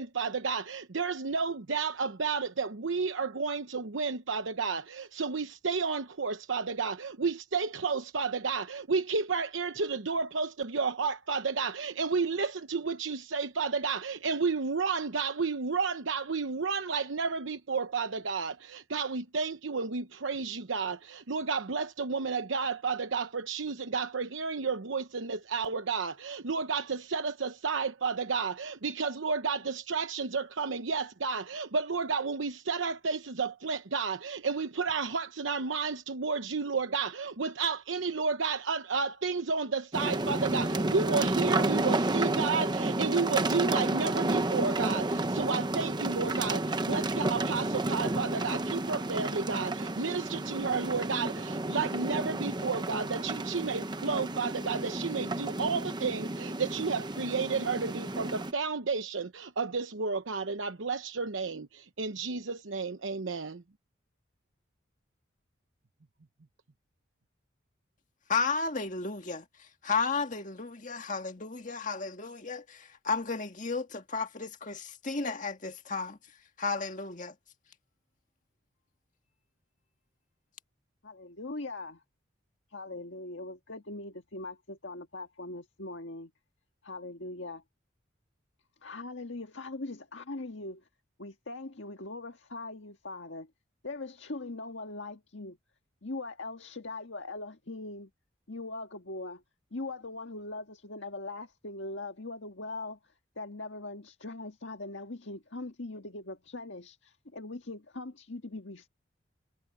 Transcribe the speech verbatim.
Father God. There's no doubt about it that we are going to win, Father God. So we stay on course, Father God. We stay close, Father God. We keep our ear to the doorpost of your heart, Father God, and we listen to what you say, Father God, and we run, God. We run, God. We run like never before, Father God. God, we thank you and we praise you, God. Lord God, bless the woman of God, Father God, for choosing, God, for hearing your voice in this hour, God. Lord God, to set us aside, Father God, because, Lord God, distractions are coming. Yes, God. But, Lord God, when we set our faces of flint, God, and we put our hearts and our minds towards you, Lord God, without any, Lord God, uh, uh, things on the side, Father God, we will hear, we will see, God, and we will do like never before, God. So I thank you, Lord God. Let's come, Apostle God, Father God. Keep her family, God. Minister to her, Lord God, like never before, God, that you, she may flow, Father God, that she may do all the things that you have created her to do from the foundation of this world, God. And I bless your name. In Jesus' name, amen. Hallelujah. Hallelujah. Hallelujah. Hallelujah. I'm going to yield to Prophetess Christina at this time. Hallelujah. Hallelujah. Hallelujah. It was good to me to see my sister on the platform this morning. Hallelujah. Hallelujah. Father, we just honor you. We thank you. We glorify you, Father. There is truly no one like you. You are El Shaddai. You are Elohim. You are Gabor. You are the one who loves us with an everlasting love. You are the well that never runs dry, Father. Now we can come to you to get replenished, and we can come to you to be refreshed.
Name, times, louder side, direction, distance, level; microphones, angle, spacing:
voice 1, 0.0-63.6, right 5 dB, 80° right, 0.9 m, -32 dB
sound 1, 39.9-58.5, right 2 dB, 20° right, 0.8 m, -31 dB
voice 2, 68.3-69.4 69.8-76.2 76.6-77.3, left 4 dB, 40° left, 1.8 m, -33 dB
voice 3, 81.0-82.0 82.7-86.3 86.8-87.6 88.8-90.8 91.2-93.5 93.8-95.6 96.0-98.1 98.5-99.4 99.7-103.0 103.4-108.9, left 2 dB, 70° left, 1.7 m, -41 dB
head